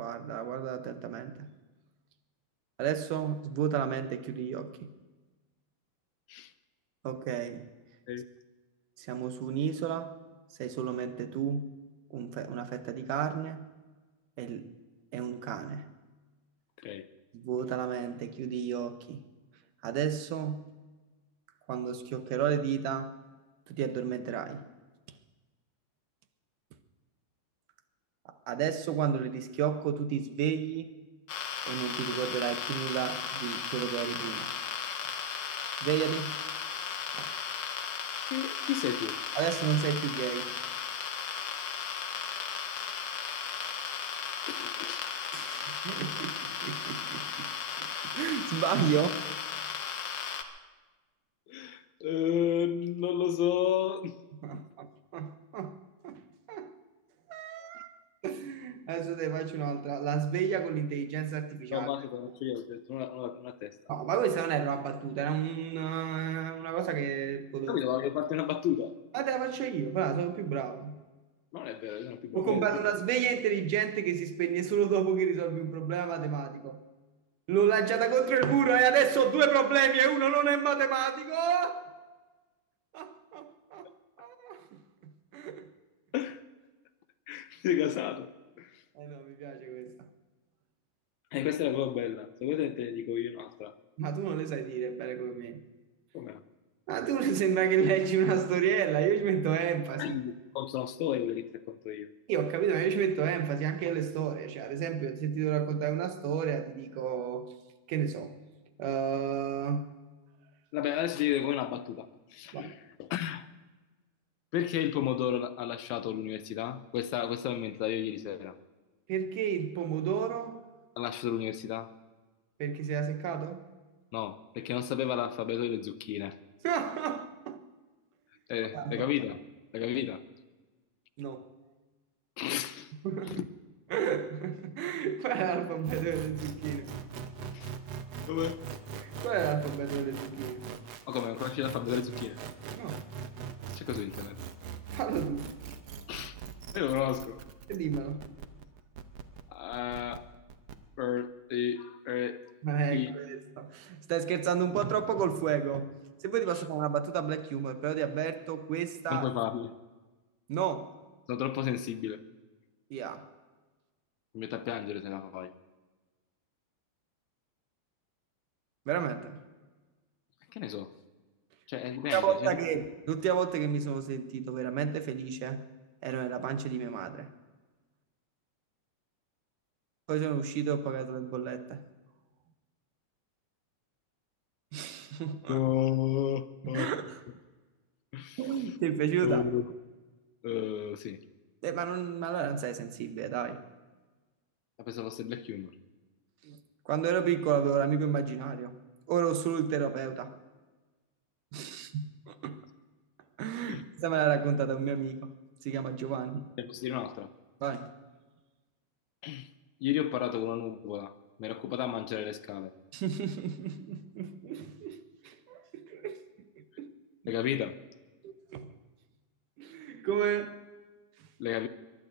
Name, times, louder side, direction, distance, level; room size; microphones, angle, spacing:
voice 1, 0.0-1.5 2.8-4.9 7.0-7.7 9.0-10.1 10.6-11.7 12.1-13.7 14.4-14.7 15.1-15.9 17.3-19.2 19.8-20.6 21.7-23.1 23.7-24.6 28.5-30.9 31.7-34.5 35.8-36.3 37.1-37.3 39.4-40.5 45.3-49.2 54.4-55.8 56.0-56.2 56.5-56.7 57.3-57.9 58.2-61.9 63.9-67.8 69.1-71.0 72.3-76.8 77.5-81.8 82.9-83.9 84.2-85.7 89.0-90.1 94.0-95.6 96.9-100.2 102.3-107.5 107.9-108.4 108.8-109.9 112.5-112.8 119.1-120.6 122.6-123.7 126.6-127.7 128.7-129.1 131.2-131.5 133.0-133.4 133.9-136.9 139.0-140.7 142.8-143.0 144.9-145.5 147.7-148.3 152.6-155.9 156.2-159.3 160.5-160.9 162.9-163.3 168.9-169.4 172.1-175.6 176.0-177.3 180.1-181.8 184.7-185.6 186.6-187.2 188.4-189.4 191.6-193.6 196.4-196.6 196.9-198.8 199.1-200.3 201.5-202.6 203.4-205.3 205.7-206.5 207.6-207.9 212.9-216.2 216.8-216.9 218.2-218.8 219.6-220.6, right 8 dB, 90° right, 2.4 m, -31 dB
sound 1, 31.3-50.4, left 7 dB, 65° left, 1.7 m, -36 dB
voice 2, 38.3-39.2 44.5-45.1 51.5-54.2 54.5-54.6 61.7-63.8 67.7-68.9 71.5-72.7 86.1-86.4 87.3-88.3 88.6-88.8 91.3-93.8 96.1-96.4 100.0-102.1 110.7-113.5 114.5-118.6 121.0-121.9 124.1-126.4 128.5-129.4 129.7-130.2 132.4-132.9 133.3-133.5 137.5-137.7 138.3-138.6 141.1-142.4 143.7-144.4 146.1-146.4 146.7-147.4 149.5-150.3 151.0-152.4 152.9-153.1 159.1-159.8 161.3-162.2 164.3-165.5 170.5-170.9 171.7-172.9 185.5-186.9 188.1-188.4 189.2-189.6 190.4-191.2 194.8-195.7 203.7-203.8 206.6-207.3 209.2-209.5 209.8-211.1 211.4-212.7 217.3-217.7 221.4-221.7, left 11 dB, 80° left, 1.9 m, -32 dB
sound 2, 135.8-150.7, right 7 dB, 70° right, 1.7 m, -41 dB
23.0 x 22.0 x 2.6 m
omnidirectional pair, 3.5 m